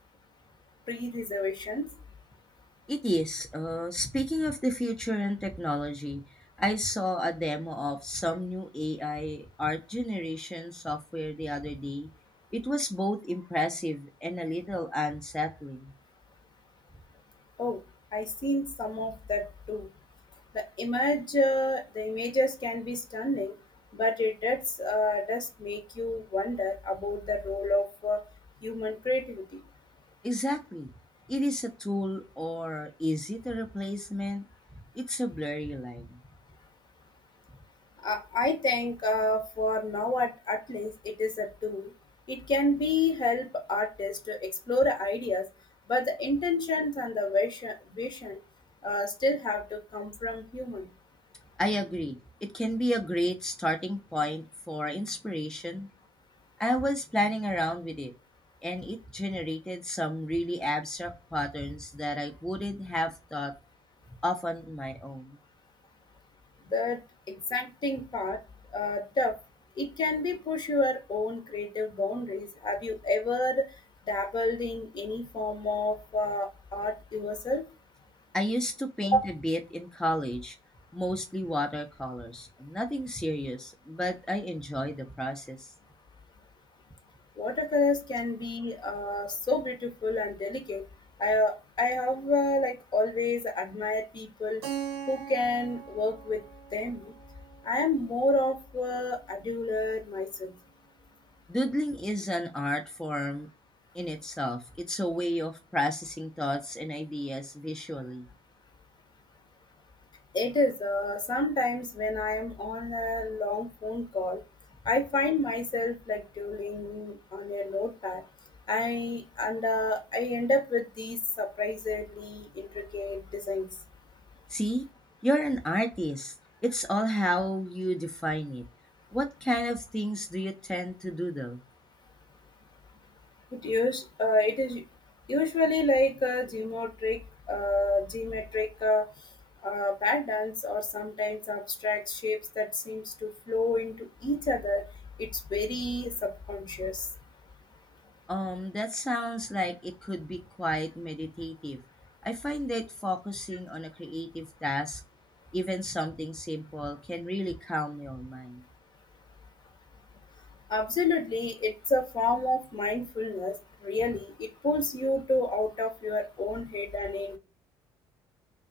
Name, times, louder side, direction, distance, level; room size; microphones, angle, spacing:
voice 1, 0.9-1.9 17.6-17.8 18.1-19.9 20.5-23.5 23.9-28.2 28.6-29.4 38.0-41.9 42.3-45.4 45.9-48.4 48.8-50.9 66.7-67.0 67.3-68.4 68.7-69.3 69.8-73.7 74.1-77.6 79.1-79.3 87.4-90.8 91.2-94.6 95.1-96.4 96.7-97.1 97.6-100.5 110.3-114.4 114.9-118.2 118.7-123.2 123.5-123.7 133.5-134.8 135.3-137.2 137.5-139.0 139.6-144.8 145.2-147.1 160.7-163.5 163.8-167.4, left 2 dB, 35° left, 0.8 m, -29 dB
voice 2, 2.9-6.2 6.6-12.1 12.5-15.9 30.2-30.9 31.3-34.4 34.9-36.1 51.6-55.9 56.6-58.1 58.6-63.5 64.2-65.4 78.3-80.6 80.9-85.7 101.5-103.5 103.9-108.2 124.5-124.8 125.2-126.4 126.6-128.6 129.1-131.6 148.3-151.8 152.2-155.0 155.5-158.6, equal, 5° left, 0.5 m, -32 dB
Keyboard (musical), 94.6-99.2, right 9 dB, 75° right, 0.6 m, -42 dB
2.4 x 2.3 x 2.5 m
figure-of-eight pair, 50°, 13 cm